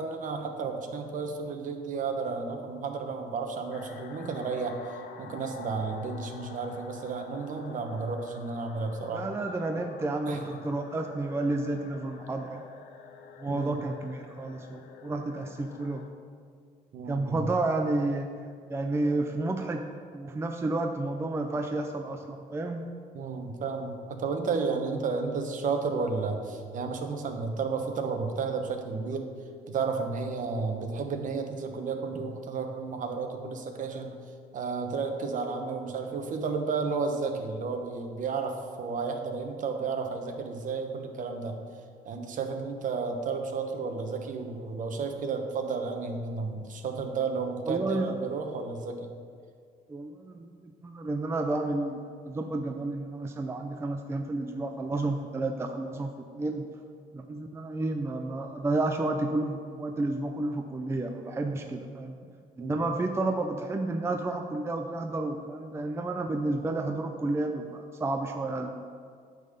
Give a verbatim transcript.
حتى لو بتنام كويس طول الليل دي أقدر أنام محاضرة لو مبعرفش أعملها بشكل ممكن أريح، ممكن أسند على البنش مش عارف إيه، بس لا النوم دول لا مجربتش إن أنا أعملها لا بصراحة. لا ده انا نمت يا عم، الدكتور وقفني وقال لي ازاي تنام في المحاضرة. الموضوع كان كبير خالص و- ورحت اتأسفت له. كان موضوع يعني يعني في مضحك وفي نفس الوقت موضوع ما ينفعش يحصل اصلا، فاهم؟ امم فاهم. طب انت يعني انت انت شاطر ولا يعني بشوف مثلا إن الطلبه في طلبه مجتهده بشكل كبير، بتعرف ان هي بتحب ان هي تنزل كليه كل يوم وتحضر كل المحاضرات وكل السكاشن، آه تركز على العمل ومش عارف ايه، وفي طالب بقى اللي هو الذكي اللي هو بي- بيعرف هو هيحضر امتى وبيعرف هيذاكر ازاي كل الكلام ده. يعني انت شايف ان انت طالب شاطر ولا ذكي؟ ولو شايف كده تفضل انهي منهم، الشاطر ده اللي هو مجتهد دايما والله بيروح ولا الذكي؟ والله انا من وجهة نظري ان انا بعمل بظبط جدولي ان انا مثلا لو عندي خمس ايام في الاسبوع اخلصهم في ثلاثه، اخلصهم في اثنين، بحيث ان انا ايه ما ما اضيعش وقتي كله وقت الاسبوع كله في الكليه، ما بحبش كده، فاهم؟ انما في طلبه بتحب انها تروح الكليه وتحضر والكلام ده، انما انا بالنسبه لي حضور الكليه بيبقى صعب شويه.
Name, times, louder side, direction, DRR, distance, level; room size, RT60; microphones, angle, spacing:
voice 1, 0.0-9.2 10.3-10.4 13.5-13.8 16.9-17.5 23.1-29.3 29.7-34.1 34.5-41.6 42.0-49.1 62.6-62.8, right 4 dB, 50° right, 5 dB, 1.0 m, -32 dB
sound 1, 3.7-16.1, left 6 dB, 70° left, 0.7 m, -48 dB
voice 2, 9.1-12.7 13.4-16.1 17.1-18.3 18.7-19.8 20.1-22.8 47.7-48.1 49.9-52.0 52.2-56.6 57.1-62.2 62.6-68.7, right 2 dB, 15° right, 5 dB, 0.4 m, -31 dB
9.0 x 3.9 x 6.5 m, 2.1 s
cardioid pair, 110°, 17 cm